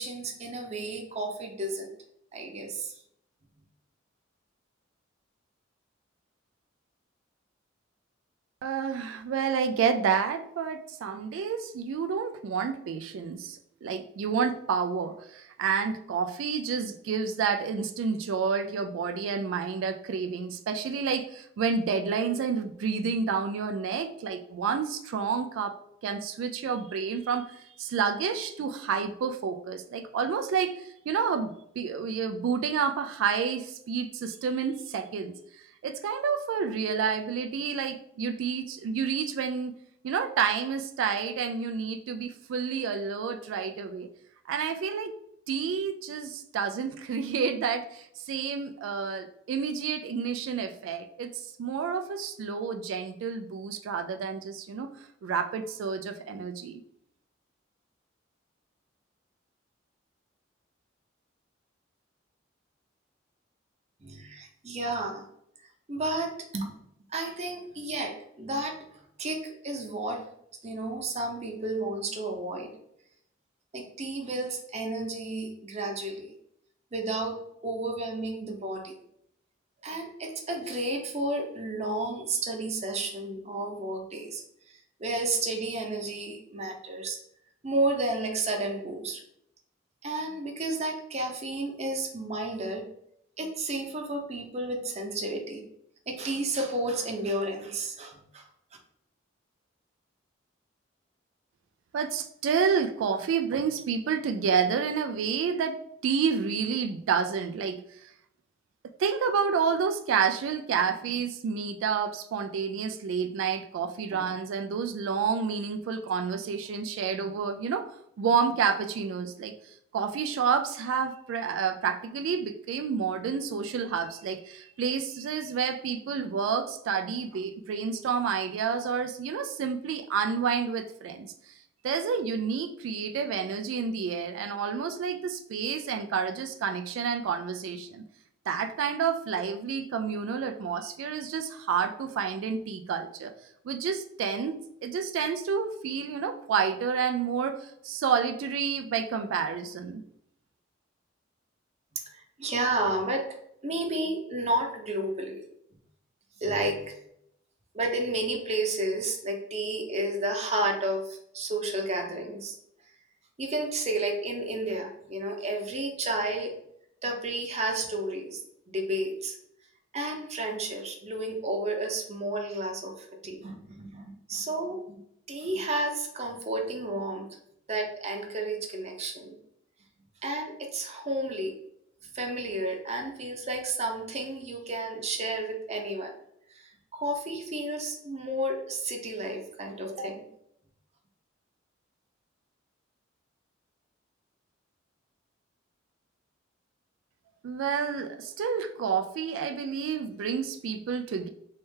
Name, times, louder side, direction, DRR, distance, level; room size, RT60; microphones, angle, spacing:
voice 1, 0.0-1.9 2.3-2.9 64.0-65.3 65.6-66.8 67.1-70.3 70.6-72.7 73.7-76.3 76.9-79.0 79.8-87.2 87.6-89.2 90.0-92.9 93.4-95.6 96.1-98.5 152.1-153.2 153.6-155.4 156.4-156.9 157.7-162.6 163.4-166.5 167.0-168.4 168.7-169.4 169.9-175.0 175.3-177.2 177.7-179.4 180.2-181.6 182.1-186.1 186.5-190.3, right 2 dB, 35° right, 2 dB, 0.6 m, -32 dB
voice 2, 8.6-25.8 26.0-35.4 35.8-39.7 40.0-44.1 44.5-45.1 45.5-54.9 55.2-56.8 101.9-108.1 109.0-117.9 118.2-131.5 131.8-138.0 138.5-143.3 143.6-150.0 197.4-201.3, right 6 dB, 90° right, 6 dB, 0.3 m, -29 dB
3.2 x 3.2 x 3.2 m, 0.74 s
head